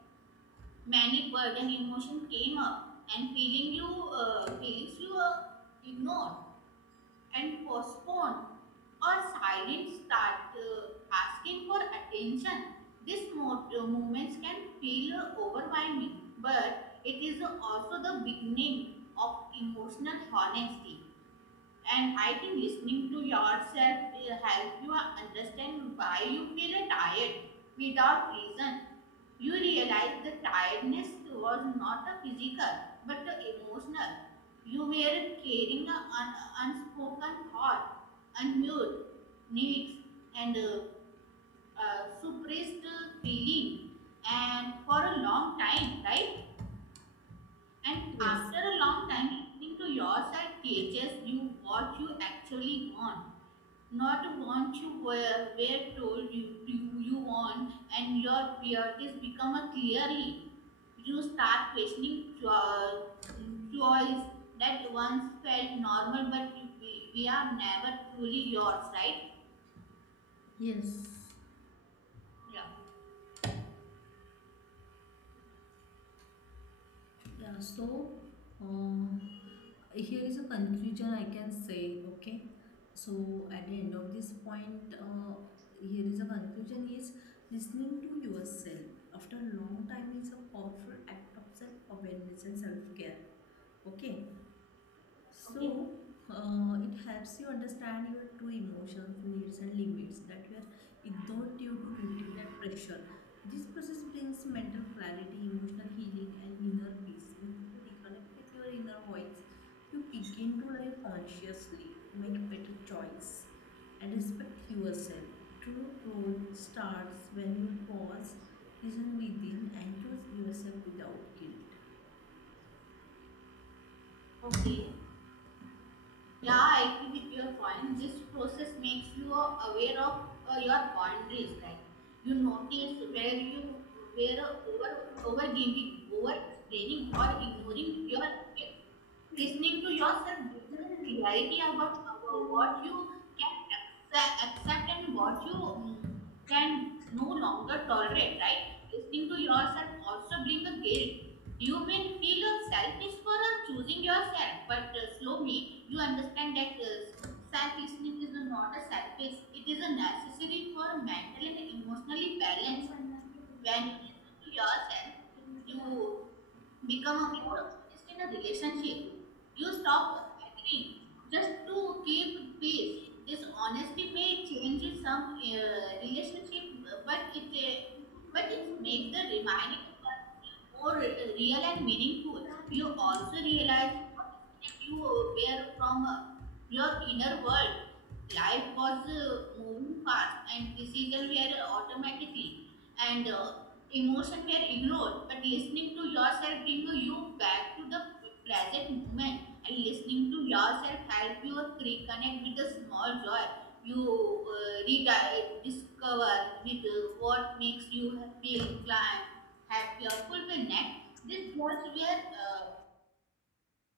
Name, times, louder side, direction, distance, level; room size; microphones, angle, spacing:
voice 1, 0.9-2.8 3.1-5.4 6.0-6.3 7.3-8.4 9.0-12.6 13.1-16.7 17.0-18.8 19.2-21.0 21.9-27.3 27.8-28.7 29.4-32.8 33.0-34.1 34.7-37.8 38.3-38.9 39.5-39.8 40.3-40.8 41.8-43.7 44.2-46.3 47.8-53.2 53.9-57.6 57.9-60.3 61.1-63.0 63.4-64.2 64.6-69.1 72.5-72.7 73.4-73.5 95.6-95.7 101.8-102.6 124.4-124.9 126.4-130.1 130.5-131.7 132.2-133.8 134.2-136.4 136.7-138.3 138.6-138.7 139.4-140.5 141.1-143.1 143.4-143.8 144.1-146.0 146.5-146.8 147.1-148.6 148.9-151.1 151.6-155.6 155.9-157.0 157.5-159.3 159.7-162.8 163.6-163.9 164.5-165.0 165.7-166.1 166.8-167.6 168.1-169.0 169.6-170.2 170.6-170.8 171.3-172.9 173.3-177.8 178.3-179.8 180.0-180.1 180.4-182.4 182.7-183.9 184.8-186.2 186.7-187.7 188.3-192.5 193.0-193.5 193.9-198.0 198.5-199.3 199.6-203.5 203.8-205.4 206.0-209.2 209.7-210.9 211.2-212.7, right 4 dB, 55° right, 0.3 m, -33 dB
voice 2, 48.1-48.5 70.6-71.3 77.2-82.5 82.9-93.2 93.8-94.4 95.3-96.0 96.2-109.4 109.9-113.4 114.0-115.4 115.6-118.4 118.8-121.8 128.0-128.1 132.8-133.3 135.1-135.5 136.7-137.8 138.1-138.3 139.3-139.8 140.7-141.6 142.3-142.9 145.1-145.4 147.7-148.4 162.6-164.0 165.4-166.1 167.2-167.6 168.7-169.2 173.0-173.1 174.7-174.8 178.1-179.2 182.4-183.3 188.3-188.4 210.1-210.2, left 4 dB, 80° left, 0.3 m, -41 dB
2.9 x 2.2 x 3.0 m
head